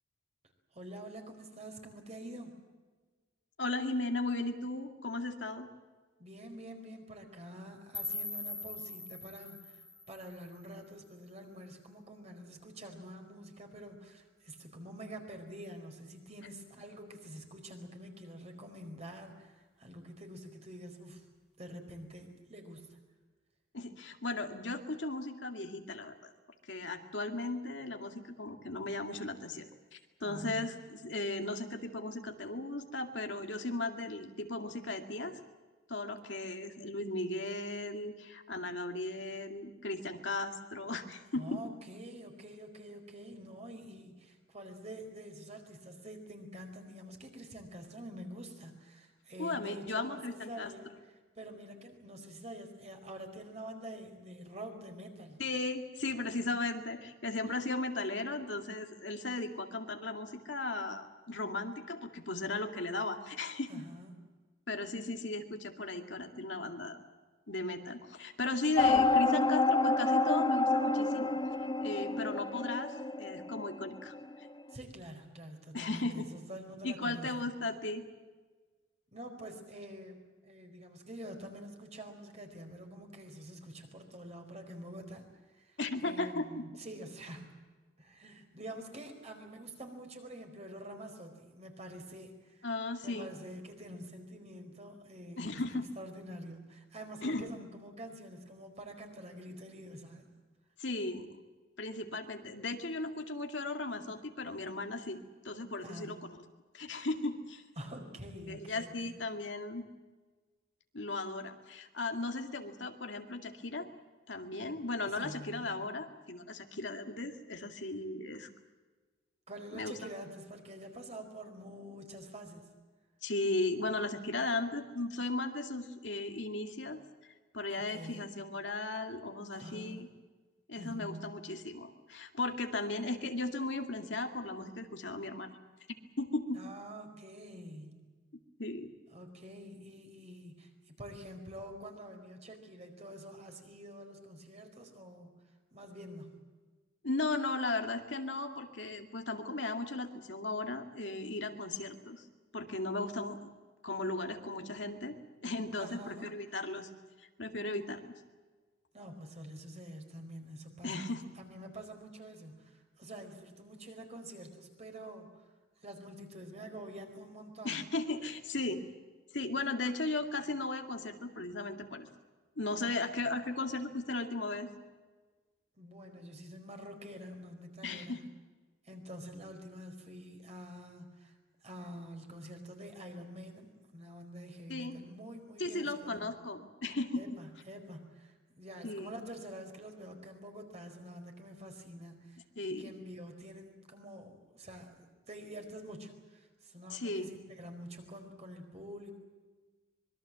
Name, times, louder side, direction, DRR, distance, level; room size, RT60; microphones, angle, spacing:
voice 1, 0.7-2.5 6.2-21.2 21.6-23.0 30.2-30.7 41.3-50.9 51.3-55.4 63.7-64.1 74.7-77.5 79.1-85.2 85.5-85.8 86.0-87.5 88.0-92.7 93.0-95.6 96.0-100.3 105.8-106.1 107.8-109.2 115.2-115.8 119.5-122.7 127.7-128.3 129.5-130.0 130.8-131.3 136.5-138.1 139.1-140.7 141.0-145.4 145.7-146.4 155.8-156.3 158.9-165.3 165.8-167.8 175.8-178.2 178.8-181.4 181.6-186.4 187.2-195.0 195.3-199.1, equal, 35° right, 4 dB, 4.7 m, -47 dB
voice 2, 3.6-5.7 23.7-26.3 26.7-35.4 35.9-41.6 49.4-50.7 55.4-63.8 64.7-67.0 67.5-71.4 71.8-74.1 75.7-76.3 76.8-78.0 85.8-86.6 92.6-93.3 95.4-95.9 97.2-97.5 100.8-101.4 101.8-106.4 106.7-107.6 108.5-109.9 110.9-113.9 114.3-118.5 119.7-120.0 123.2-127.0 127.5-130.1 130.7-135.6 136.2-136.6 138.6-138.9 147.0-152.2 152.5-153.5 153.8-155.2 155.4-156.9 157.4-158.0 160.8-161.2 167.6-168.8 169.3-172.1 172.6-174.7 177.8-178.2 184.7-184.9 185.6-187.2 188.8-189.1 192.6-192.9 196.9-197.3, left 2 dB, 75° left, 5 dB, 2.3 m, -36 dB
sound 1, 7.9-11.0, left 3 dB, ahead, 3.1 m, -42 dB
sound 2, 68.8-74.3, left 3 dB, 25° left, 1.0 m, -29 dB
25.5 x 22.0 x 7.6 m, 1.3 s
head